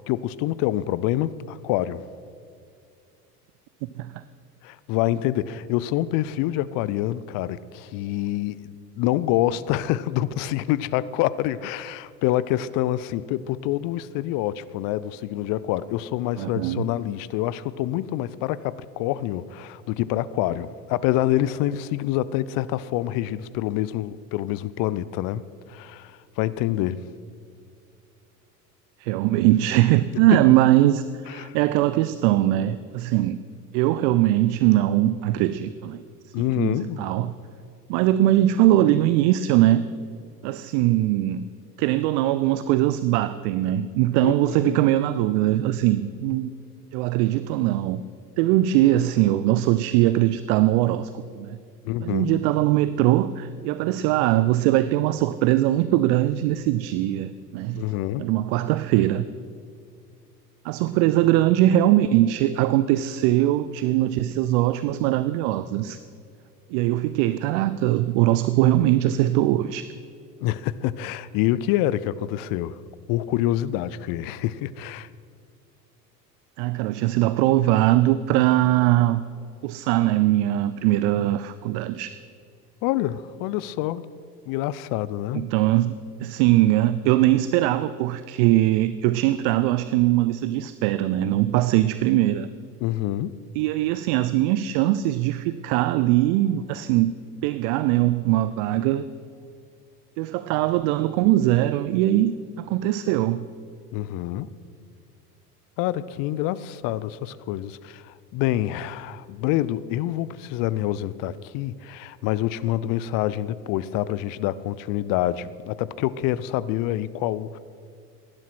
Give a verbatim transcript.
Que eu costumo ter algum problema? Aquário. Vai entender. Eu sou um perfil de aquariano, cara, que não gosta do signo de aquário. Pela questão, assim, por todo o estereótipo, né, do signo de aquário. Eu sou mais uhum. tradicionalista. Eu acho que eu estou muito mais para Capricórnio do que para aquário. Apesar deles serem signos até, de certa forma, regidos pelo mesmo, pelo mesmo planeta, né? Vai entender. Realmente. É, mas é aquela questão, né? Assim, eu realmente não acredito, né? Uhum. E tal. Mas é como a gente falou ali no início, né? Assim... Querendo ou não, algumas coisas batem, né? Então você fica meio na dúvida, assim, eu acredito ou não. Teve um dia, assim, eu não sou de acreditar no horóscopo, né? Uhum. Mas um dia eu tava no metrô e apareceu, ah, você vai ter uma surpresa muito grande nesse dia, né? Uhum. Era uma quarta-feira. A surpresa grande realmente aconteceu, tive notícias ótimas, maravilhosas. E aí eu fiquei, caraca, o horóscopo realmente acertou hoje. E o que era que aconteceu? Por curiosidade, que... Ah, cara, eu tinha sido aprovado para cursar, né, minha primeira faculdade. Olha, olha só, engraçado, né? Então, assim, eu nem esperava, porque eu tinha entrado, eu acho que numa lista de espera, né? Não passei de primeira. Uhum. E aí, assim, as minhas chances de ficar ali, assim, pegar, né, uma vaga... eu já estava dando como zero, e aí aconteceu. Uhum. Cara, que engraçado essas coisas. Bem, Brendo, eu vou precisar me ausentar aqui, mas eu te mando mensagem depois, tá? Pra gente dar continuidade. Até porque eu quero saber aí qual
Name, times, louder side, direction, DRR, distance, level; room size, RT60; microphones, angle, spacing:
voice 1, 0.1-2.0 4.6-25.4 25.7-27.0 31.3-31.6 36.3-37.0 44.2-44.8 51.8-52.3 57.8-58.3 70.4-72.8 73.1-75.1 82.8-84.1 84.5-85.5 92.8-93.3 103.9-104.5 105.8-117.6, left 14 dB, 45° left, 18 dB, 0.7 m, -26 dB
voice 2, 3.8-4.2 16.4-16.9 29.0-33.4 33.7-36.0 36.4-37.3 37.9-39.9 40.4-41.5 41.8-46.5 46.9-48.0 48.4-51.6 52.0-57.8 58.2-59.3 60.6-66.0 66.7-69.9 76.6-79.2 79.6-82.2 85.3-92.5 93.6-97.2 97.4-99.0 100.2-102.3 102.6-103.5, right 14 dB, 45° right, 14 dB, 0.6 m, -21 dB
16.5 x 11.0 x 6.1 m, 2.4 s
figure-of-eight pair, 75°, 49 cm